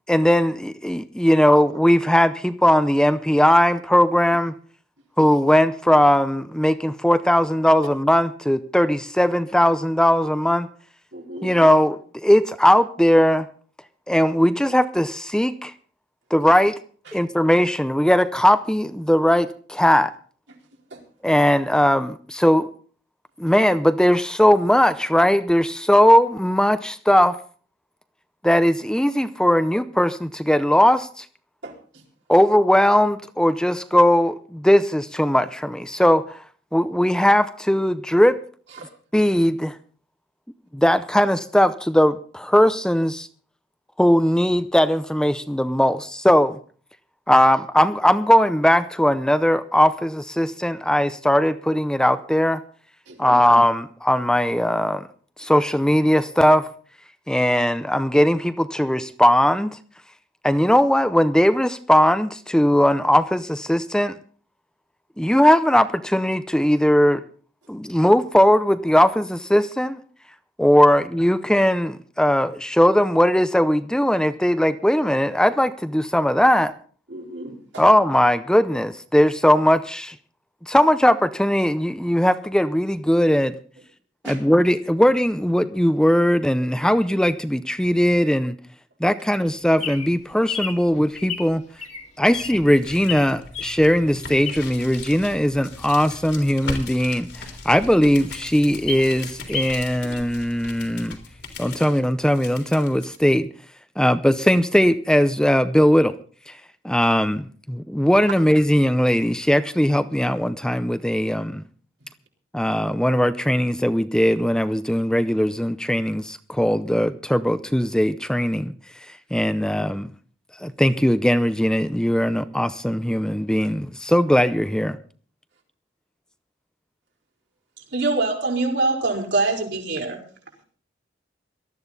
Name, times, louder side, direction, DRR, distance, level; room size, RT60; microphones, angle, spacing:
voice 1, 0.1-4.5 5.2-10.7 11.4-13.5 14.1-15.7 16.3-16.8 17.1-20.1 21.2-22.7 23.4-27.4 28.4-31.3 32.3-36.4 36.7-38.4 39.1-39.8 40.7-43.3 44.0-46.6 47.3-52.6 53.2-55.0 55.4-56.7 57.3-59.8 60.4-64.1 65.2-67.2 67.7-70.0 70.6-76.7 77.8-80.1 80.7-83.5 84.3-88.5 89.0-91.6 92.2-101.2 101.6-103.5 104.0-106.1 106.5-106.6 106.8-111.6 112.5-118.7 119.3-120.1 120.6-125.0, equal, 5° left, 11 dB, 0.6 m, -19 dB
voice 2, 11.1-11.5 17.1-17.2 20.9-21.0 31.6-32.0 38.7-38.9 53.1-53.4 77.1-77.8 84.2-84.4 101.7-101.8, right 1 dB, 85° right, 0 dB, 4.0 m, -38 dB
Bird vocalization bird call bird song, 89.4-94.9 95.3-97.5 97.8-97.9 98.2-98.3 98.6-99.8 100.1-100.2, left 5 dB, 40° left, 1.9 m, -33 dB
BC leaf walk, 92.3-103.2, left 3 dB, 70° left, 3.6 m, -39 dB
voice 3, 127.9-130.2, right 3 dB, 70° right, 1 dB, 4.6 m, -23 dB
18.5 x 13.0 x 4.1 m, 0.43 s
head